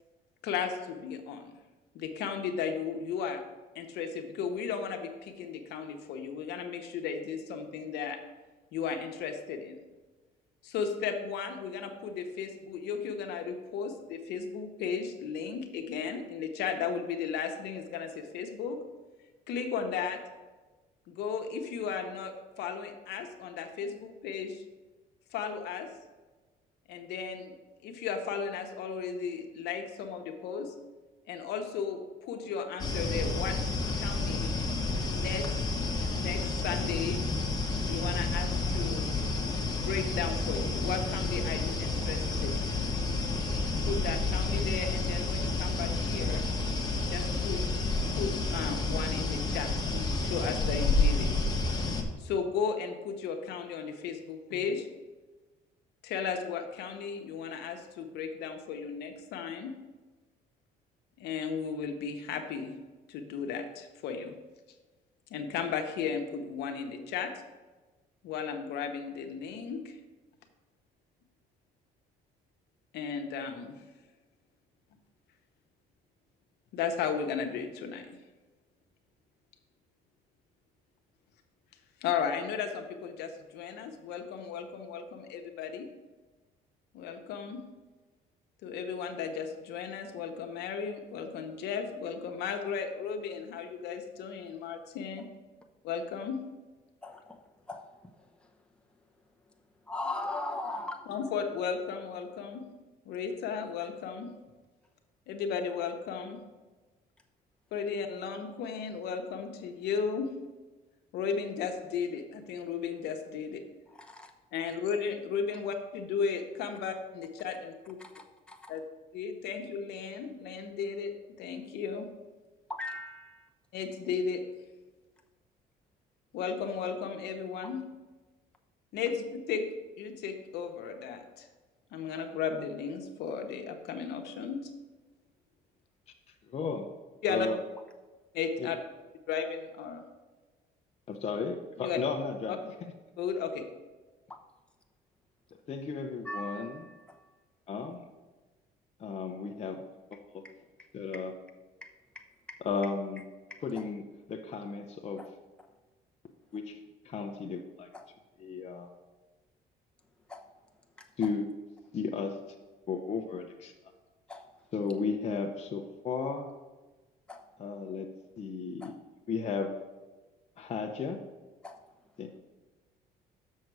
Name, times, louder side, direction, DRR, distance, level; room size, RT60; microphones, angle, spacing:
voice 1, 0.4-1.6 1.9-3.4 3.7-8.2 8.7-9.8 10.6-18.8 19.5-20.2 21.1-24.6 25.3-25.9 26.9-27.5 27.8-30.7 31.3-33.6 33.9-34.6 35.1-35.5 36.1-37.2 37.9-39.1 39.8-42.7 43.9-46.4 47.1-47.6 48.2-51.3 52.2-54.9 56.0-59.8 61.2-62.7 63.1-64.3 65.3-67.3 68.2-70.0 72.9-73.8 76.7-78.2 82.0-85.9 86.9-87.6 88.6-95.3 95.8-96.4 101.1-102.7 103.0-104.3 105.3-106.4 107.7-110.3 111.1-113.6 114.5-118.0 118.7-118.8 119.1-122.1 123.7-124.4 126.3-127.8 128.9-129.7 130.0-131.5 131.9-134.7 137.2-137.5 138.3-138.8 139.3-140.0 141.8-142.0 142.5-142.6 143.2-143.7, left 6 dB, 80° left, 5 dB, 0.9 m, -35 dB
sound 1, 32.8-52.0, left 2 dB, 25° left, 1.1 m, -30 dB
voice 2, 97.0-97.4 97.7-97.9 99.9-101.1 113.9-114.3 118.0-118.7 122.7-123.5 144.3-144.4 146.2-147.3 150.4-150.5 151.1-151.2 151.8-151.9 152.1-152.2 152.5-152.6 153.5-153.8 155.2-155.3 157.9-158.1 160.3-160.4 161.2-161.3 164.3-164.4 167.3-167.4 168.8-168.9 171.6-171.8, left 2 dB, 5° left, 1 dB, 0.8 m, -39 dB
voice 3, 136.5-136.9 137.3-137.6 138.6-138.7 141.1-142.6 145.7-146.8 147.7-148.0 149.0-149.8 150.3-150.4 150.9-151.3 152.6-153.2 153.6-154.0 154.3-155.2 156.5-156.8 157.0-157.9 158.4-158.9 161.2-161.4 161.9-162.3 162.9-163.7 164.7-166.5 167.6-168.1 168.4-168.9 169.3-169.7 170.6-171.2 172.2-172.4, left 5 dB, 40° left, 2 dB, 0.6 m, -34 dB
6.5 x 6.5 x 4.7 m, 1.2 s
cardioid pair, 110°, 17 cm